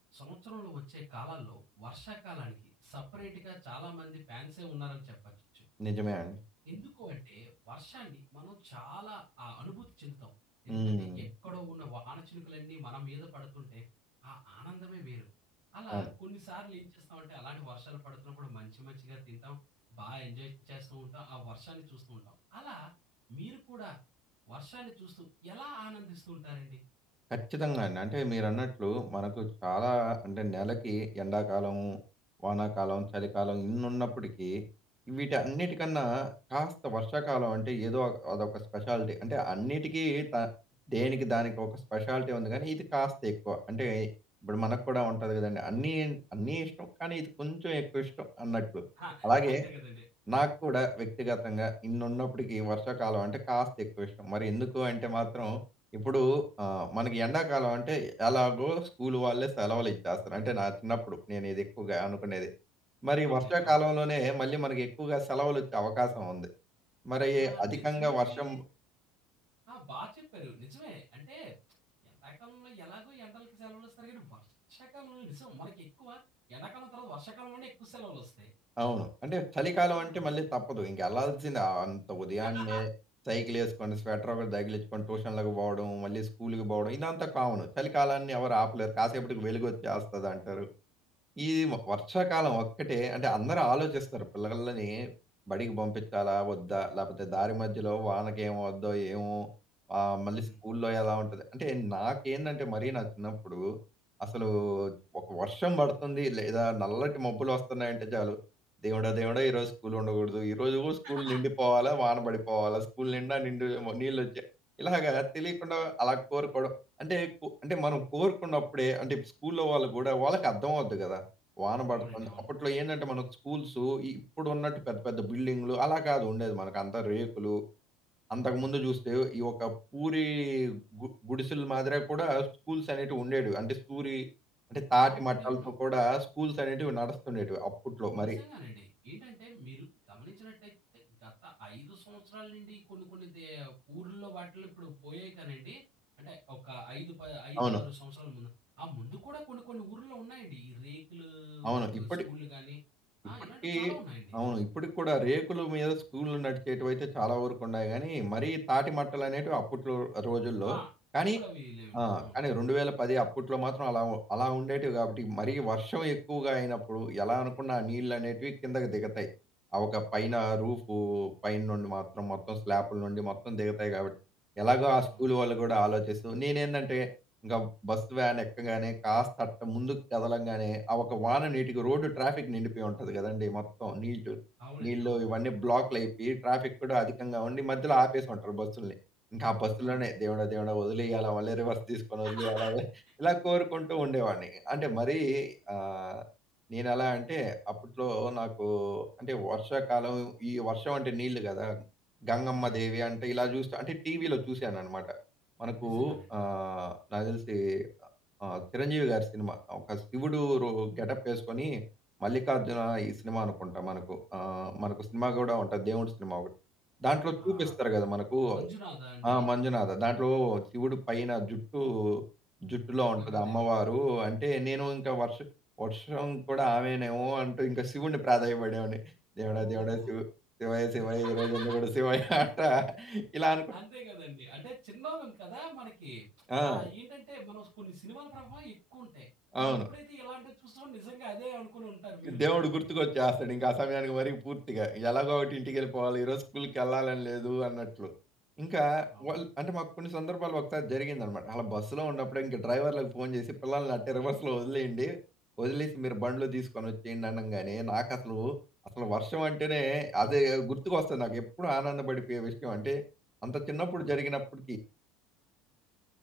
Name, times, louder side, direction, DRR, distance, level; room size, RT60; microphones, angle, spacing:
voice 1, 0.1-5.2 5.5-5.6 6.6-10.3 10.6-13.8 14.2-15.3 15.7-19.6 19.9-22.9 23.3-24.0 24.5-26.8 49.0-50.0 50.3-50.5 63.2-63.8 67.3-68.6 69.7-71.6 72.0-76.2 76.5-78.5 79.9-80.3 82.4-82.9 100.4-100.6 111.0-111.4 121.9-122.5 128.5-128.7 135.1-135.7 138.1-140.7 141.2-145.8 146.2-148.5 148.8-152.8 153.2-154.4 160.6-160.9 161.2-162.4 170.3-170.4 175.1-175.3 184.6-185.4 189.8-190.1 192.2-192.7 202.5-202.8 205.8-206.3 217.4-217.8 218.4-219.5 223.2-223.7 229.5-230.1 230.9-231.8 233.4-233.5 233.7-236.3 236.6-239.3 239.6-242.7 249.1-249.3 263.9-264.2, right 1 dB, 60° right, -4 dB, 7.8 m, -46 dB
voice 2, 5.8-6.4 10.7-11.3 15.9-16.1 27.3-32.0 32.4-34.6 35.1-40.5 40.9-44.1 44.4-48.8 49.2-49.6 50.3-55.6 55.9-62.5 63.0-66.5 67.0-68.6 78.8-82.9 83.3-90.7 91.4-95.1 95.5-99.5 99.9-103.8 104.2-108.4 108.8-114.4 114.8-116.7 117.0-121.2 121.6-127.6 128.3-134.2 134.7-138.4 147.6-147.8 151.6-152.2 153.6-153.9 154.3-160.8 161.1-161.4 161.9-169.3 169.7-174.1 174.6-177.1 177.4-184.4 184.8-188.9 189.3-192.8 193.2-196.2 196.7-201.8 202.2-205.2 205.6-207.9 208.4-211.8 212.2-216.5 217.0-218.7 219.2-222.2 222.6-225.5 225.8-229.0 229.4-230.2 230.6-233.6 236.5-236.8 239.5-239.9 242.2-248.1 248.6-255.2 255.6-258.5 259.0-263.0 263.4-264.8, right 1 dB, 20° right, 4 dB, 3.2 m, -32 dB
18.0 x 7.8 x 2.9 m, 0.28 s
figure-of-eight pair, 70°, 0 cm